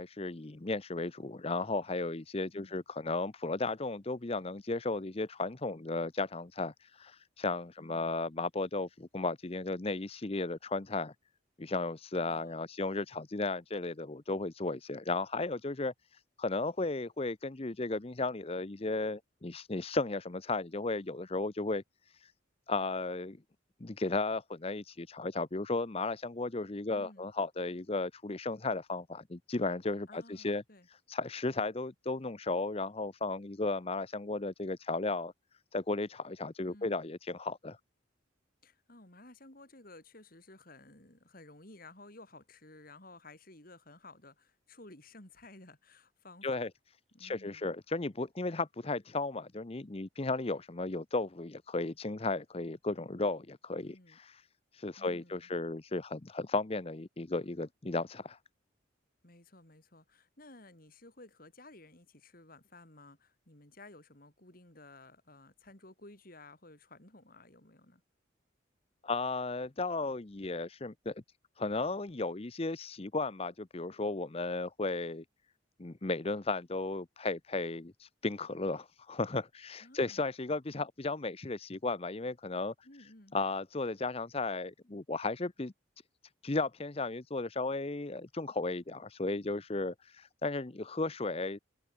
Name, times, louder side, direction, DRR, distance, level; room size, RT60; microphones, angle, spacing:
voice 1, 0.0-11.1 11.6-22.3 22.7-23.4 23.8-30.6 30.9-35.3 35.7-37.8 46.4-46.7 47.2-54.4 54.7-58.4 69.0-71.2 71.6-75.2 75.8-82.7 83.0-85.7 86.4-91.6, left 3 dB, 30° left, 0.7 m, -35 dB
voice 2, 7.8-8.3 12.2-12.6 26.9-27.3 30.1-30.9 36.6-37.1 38.6-46.7 47.1-47.6 53.7-54.2 55.0-55.5 59.2-68.0 79.8-80.2 82.8-83.4, left 2 dB, 45° left, 3.7 m, -55 dB
open air
head